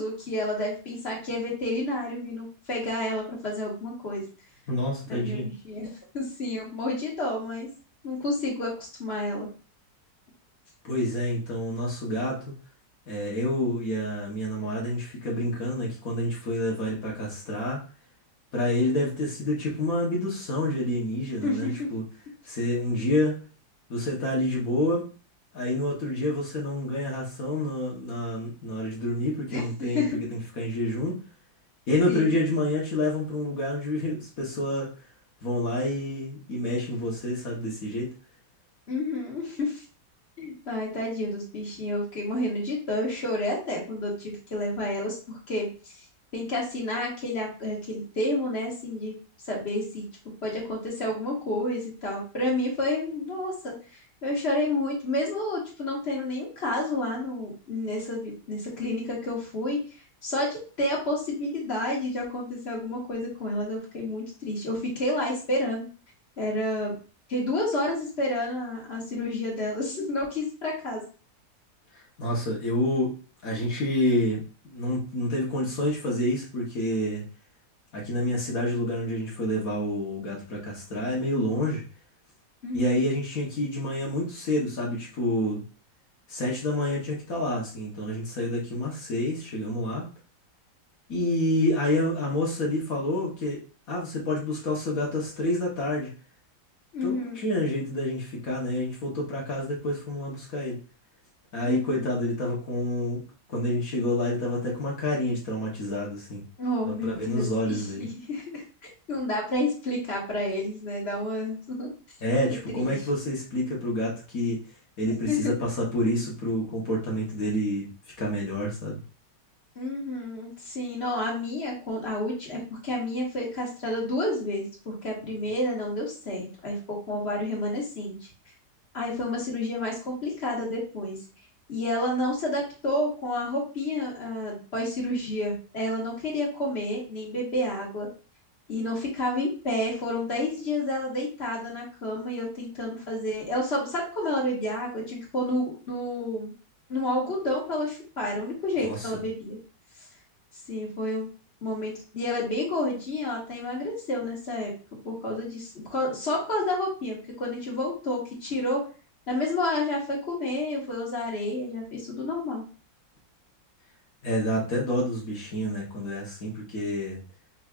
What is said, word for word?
que ela deve pensar que é veterinário vindo pegar ela pra fazer alguma coisa. Nossa, Da tadinho. biologia. Sim, eu morro de dó, mas não consigo acostumar ela. Pois é, então o nosso gato, é, eu e a minha namorada, a gente fica brincando, né, que quando a gente foi levar ele pra castrar, pra ele deve ter sido tipo uma abdução de alienígena, né? Tipo, você, um dia você tá ali de boa, aí no outro dia você não ganha ração na, na, na hora de dormir, porque não tem, porque tem que ficar em jejum. E aí no outro dia Sim. de manhã te levam pra um lugar onde as pessoas vão lá e, e mexem em você, sabe, desse jeito. Uhum. Ai, tadinho dos bichinhos, eu fiquei morrendo de dó, eu chorei até quando eu tive que levar elas, porque tem que assinar aquele, a- aquele termo, né, assim, de saber se, tipo, pode acontecer alguma coisa e tal. Pra mim foi, nossa, eu chorei muito, mesmo, tipo, não tendo nenhum caso lá no, nessa, vi- nessa clínica que eu fui, só de ter a possibilidade de acontecer alguma coisa com elas, eu fiquei muito triste. Eu fiquei lá esperando, era, fiquei duas horas esperando a, a cirurgia delas, não quis ir pra casa. Nossa, eu, a gente não, não teve condições de fazer isso porque aqui na minha cidade, o lugar onde a gente foi levar o gato pra castrar é meio longe. E aí a Uhum. gente tinha que ir de manhã muito cedo, sabe? Tipo, sete da manhã tinha que estar lá, assim. Então a gente saiu daqui umas seis, chegamos lá. E aí a, a moça ali falou que, ah, você pode buscar o seu gato às três da tarde. Então não Uhum. tinha jeito da gente ficar, né? A gente voltou pra casa depois fomos lá buscar ele. Aí, Uhum. coitado, ele tava com. Quando a gente chegou lá, ele tava até com uma carinha de traumatizado, assim. Oh, Dá pra meu ver nos Deus, olhos dele. bichinho. Não dá pra explicar pra eles, né? Dá uma. É, É tipo, como é que triste. você explica pro gato que ele precisa passar por isso pro comportamento dele ficar melhor, sabe? Uhum, sim, não, a minha, con- a última, é porque a minha foi castrada duas vezes, porque a primeira não deu certo, aí ficou com o ovário remanescente. Aí foi uma cirurgia mais complicada depois. E ela não se adaptou com a roupinha, ah, pós-cirurgia. Ela não queria comer nem beber água. E não ficava em pé. Foram dez dias ela deitada na cama e eu tentando fazer. Ela só sabe como ela bebia água? Eu tive que pôr no, no, no algodão para ela chupar. Era o único jeito que ela Nossa, bebia. Sim, foi um momento. E ela é bem gordinha, ela até emagreceu nessa época por causa disso. Por causa- Só por causa da roupinha, porque quando a gente voltou, que tirou, na mesma hora já foi comer, foi usar areia, já fez tudo normal. é, dá até dó dos bichinhos, né, quando é assim, porque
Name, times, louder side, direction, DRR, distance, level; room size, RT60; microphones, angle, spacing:
voice 1, 0.0-4.2 5.1-5.9 6.1-7.7 8.0-8.7 9.0-9.5 21.4-21.9 29.5-30.2 32.1-32.3 38.9-39.8 40.4-45.7 46.3-49.1 49.5-50.0 50.4-53.7 54.2-59.8 60.2-65.9 66.4-66.9 67.3-71.0 82.6-83.0 96.9-97.4 101.6-102.0 106.6-108.6 109.1-111.9 112.7-113.0 115.3-115.5 119.8-128.3 128.9-131.2 131.7-138.1 138.7-146.5 146.9-149.6 150.7-151.3 151.6-154.7 155.0-158.8 159.3-162.6, left 1 dB, 35° left, -3 dB, 1.7 m, -30 dB
voice 2, 4.7-5.5 10.8-12.5 13.1-17.8 18.5-22.0 22.5-23.4 23.9-25.0 25.5-31.2 31.9-34.9 35.4-38.1 71.9-73.1 73.4-77.2 77.9-81.8 82.7-85.6 86.3-90.0 91.1-93.6 93.9-96.1 97.0-100.8 101.5-103.2 103.5-106.4 106.8-108.0 112.2-114.6 115.0-117.9 118.2-119.0 148.8-149.1 164.2-167.2, left 1 dB, 55° left, -3 dB, 1.4 m, -28 dB
5.6 x 3.2 x 2.4 m, 0.37 s
omnidirectional pair, 1.9 m